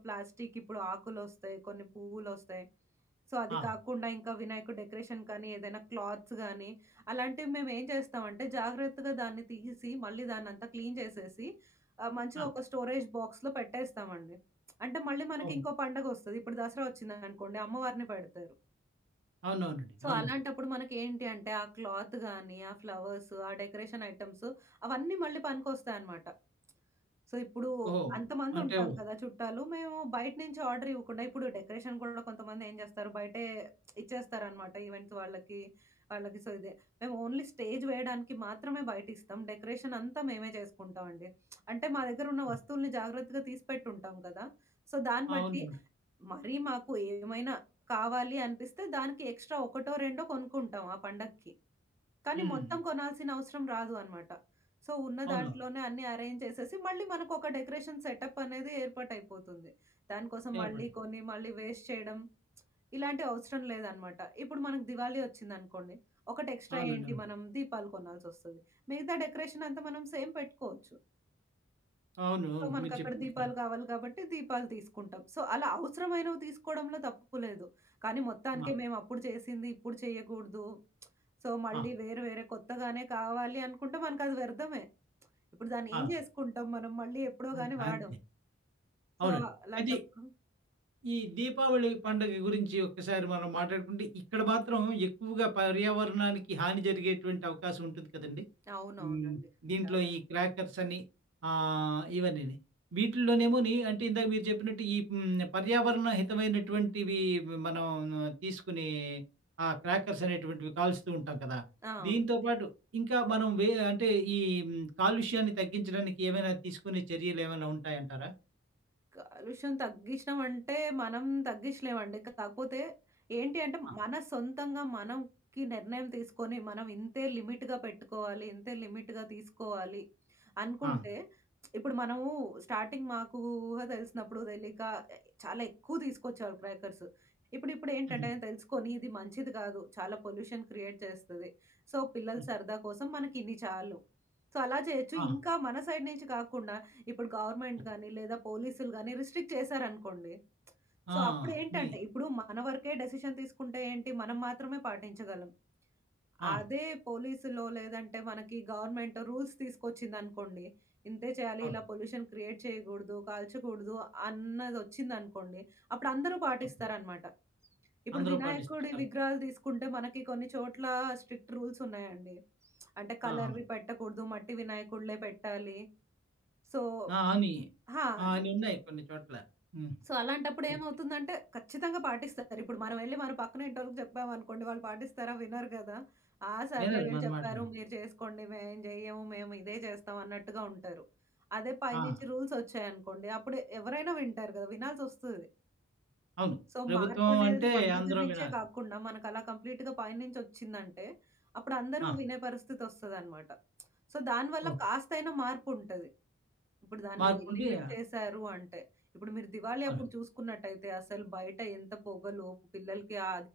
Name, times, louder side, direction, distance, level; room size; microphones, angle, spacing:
voice 1, 0.0-2.7 3.3-11.5 12.0-14.4 14.8-18.5 20.0-26.3 27.3-33.7 34.0-35.7 36.1-36.7 37.0-44.5 44.9-45.7 46.2-47.6 47.9-51.5 52.2-54.4 54.8-59.7 60.1-62.3 62.9-66.0 66.3-68.6 68.9-70.8 72.6-77.7 78.0-80.8 81.4-84.9 85.6-88.1 89.2-90.3 98.7-99.5 99.8-100.1 111.8-112.3 119.1-122.9 123.3-125.3 125.6-130.1 130.6-131.3 131.7-137.1 137.5-141.5 141.9-144.0 144.5-150.4 151.1-155.5 156.4-160.7 161.0-167.3 168.1-172.4 173.0-175.9 176.7-177.1 177.9-178.4 180.1-186.0 186.4-191.0 191.5-195.5 196.7-201.2 201.5-203.5 204.1-206.1 206.8-208.8 209.1-213.5, right 1 dB, 15° right, 0.5 m, -39 dB
voice 2, 19.4-20.3 27.8-28.2 28.5-29.0 45.3-45.7 52.4-52.7 55.3-55.5 60.5-60.8 66.7-67.2 72.2-73.2 78.5-78.7 81.7-81.8 85.9-86.1 87.5-88.0 89.2-89.4 89.8-90.0 91.0-98.4 99.0-101.0 101.4-102.6 102.9-109.2 109.6-111.6 112.0-118.3 130.8-131.0 138.1-138.3 145.2-145.3 151.1-151.9 156.4-156.6 161.6-161.7 168.1-168.6 168.9-169.0 173.2-173.5 177.1-177.6 178.2-179.4 179.7-179.9 186.8-187.7 191.9-192.1 196.4-196.6 196.9-198.5 202.0-202.2 204.6-204.7 207.2-207.9 209.9-210.0, right 3 dB, 75° right, 0.6 m, -33 dB
3.4 x 2.8 x 2.3 m
head